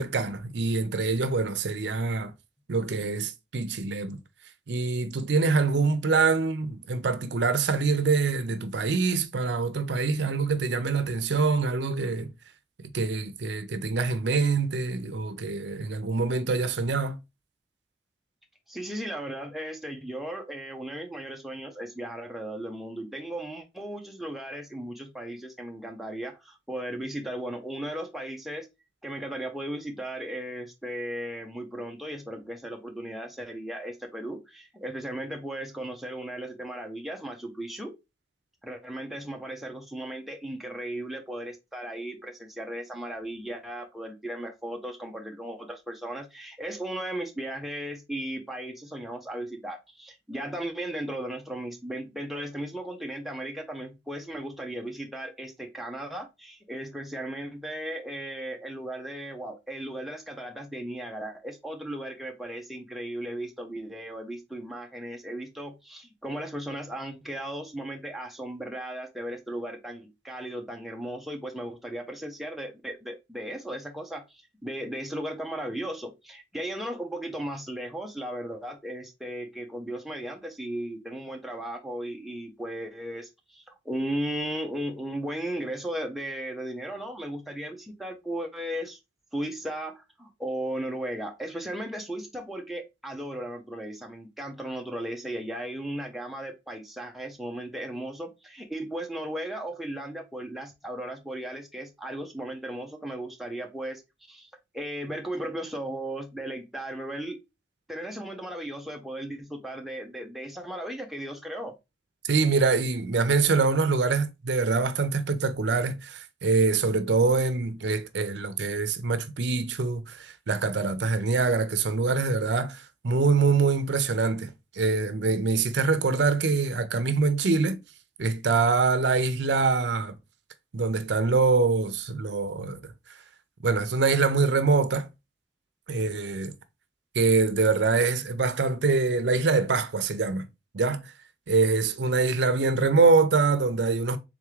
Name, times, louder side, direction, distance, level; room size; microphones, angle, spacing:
voice 1, 0.0-2.3 2.7-4.2 4.7-12.3 12.9-17.2 112.3-127.8 128.2-130.1 130.7-132.9 133.6-135.1 135.9-136.5 137.1-140.5 140.7-141.0 141.5-144.2, right 4 dB, 80° right, 0.5 m, -24 dB
voice 2, 18.7-28.7 29.0-37.9 38.6-89.0 89.3-104.0 104.3-107.4 107.9-111.8, right 1 dB, ahead, 0.6 m, -36 dB
3.7 x 3.5 x 3.1 m
head